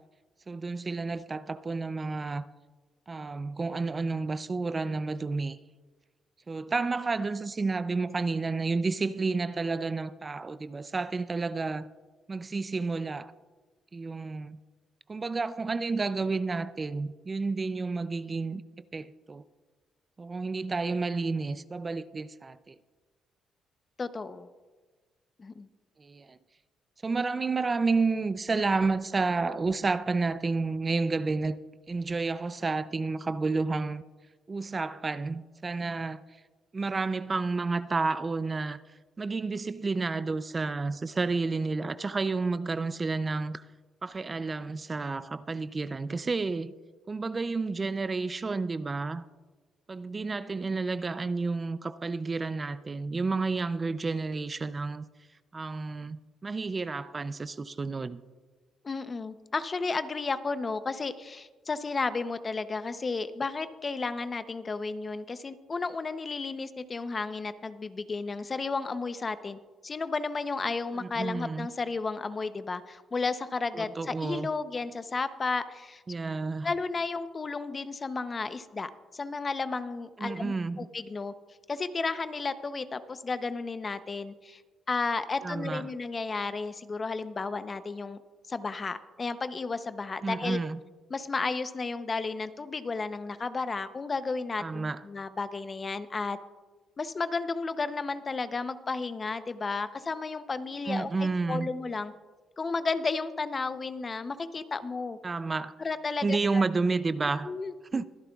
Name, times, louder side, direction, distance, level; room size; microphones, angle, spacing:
voice 1, 0.5-2.4 3.1-5.6 6.5-11.9 12.3-13.3 13.9-14.6 15.1-18.6 18.9-19.4 20.2-22.8 26.0-26.4 27.0-31.6 31.9-34.0 34.5-36.2 36.7-38.8 39.2-43.6 44.0-46.7 47.1-49.2 49.9-55.0 55.5-58.2 71.0-71.7 73.7-74.5 76.1-76.7 80.2-80.9 85.4-85.9 90.2-90.8 94.6-95.0 100.9-101.7 105.2-105.7 106.2-107.5 107.9-108.0, right 3 dB, 30° right, 0.4 m, -30 dB
voice 2, 24.0-24.5 25.4-25.7 58.8-76.0 76.6-81.3 81.7-84.6 84.9-88.2 88.5-90.6 91.1-96.4 97.0-102.1 102.6-105.2 105.8-106.6 107.5-107.7, left 4 dB, 35° left, 0.7 m, -33 dB
23.5 x 11.0 x 2.4 m
cardioid pair, 90°, 0 cm